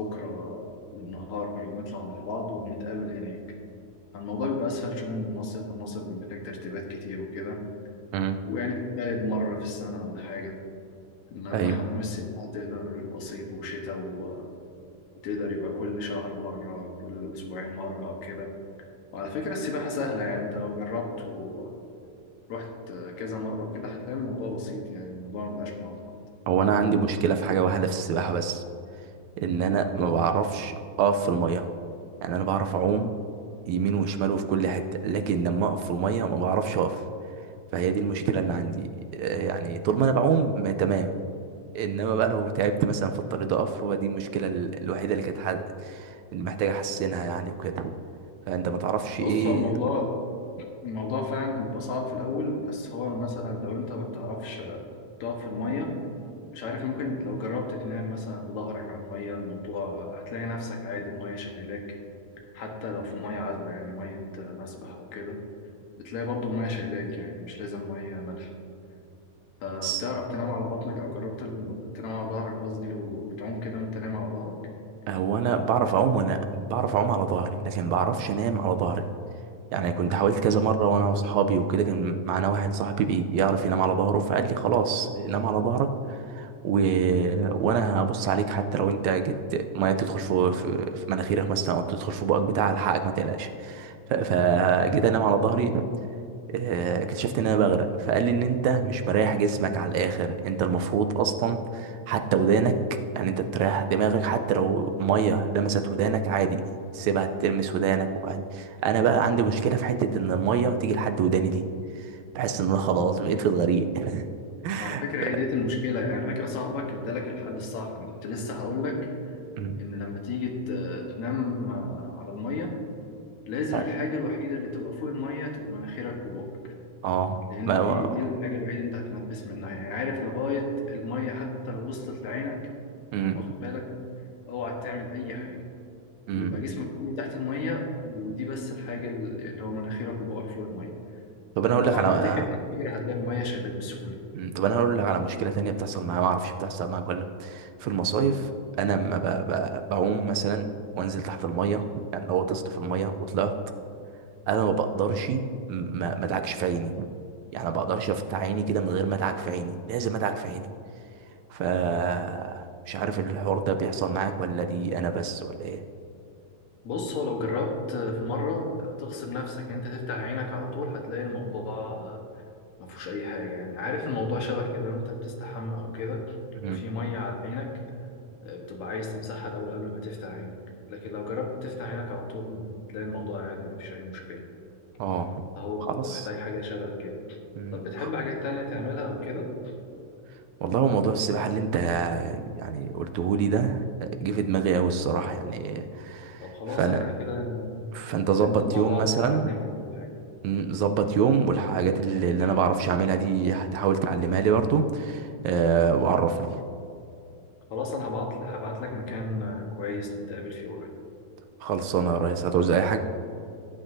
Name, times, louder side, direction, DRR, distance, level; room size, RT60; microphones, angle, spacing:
voice 1, 0.0-3.4 4.1-7.6 8.4-10.6 11.3-14.5 15.2-18.5 19.1-21.8 22.5-26.0 49.2-50.1 50.8-54.8 55.2-55.9 56.5-62.0 62.5-65.4 66.0-68.5 69.6-74.6 114.7-119.1 119.8-122.8 123.5-126.5 127.5-132.6 133.3-133.9 134.5-135.6 136.3-141.2 141.8-144.2 148.2-148.4 166.8-172.2 172.8-176.4 176.7-177.7 178.4-180.5 180.9-184.4 185.6-187.4 187.7-189.7 196.4-197.8 198.4-200.1 202.4-202.5 207.7-210.9, left 3 dB, 75° left, 1 dB, 2.5 m, -33 dB
voice 2, 11.5-11.9 26.5-28.6 29.4-31.7 32.2-33.2 33.7-37.0 37.7-41.1 41.7-47.9 48.5-49.7 69.8-70.0 75.1-79.0 79.7-95.9 96.5-102.7 103.2-106.6 106.9-114.3 114.6-115.0 119.6-119.8 123.7-123.8 127.0-128.0 133.1-133.4 136.3-136.6 141.6-142.5 144.3-148.4 148.8-151.8 152.1-153.5 154.5-155.4 155.7-157.1 157.5-160.7 161.5-165.8 176.6-176.8 185.0-185.4 186.0-186.3 187.6-187.8 190.6-196.5 196.8-197.0 197.9-199.4 200.4-206.6 211.6-213.0, right 6 dB, 80° right, 7 dB, 1.9 m, -25 dB
17.0 x 8.6 x 2.6 m, 2.6 s
omnidirectional pair, 3.4 m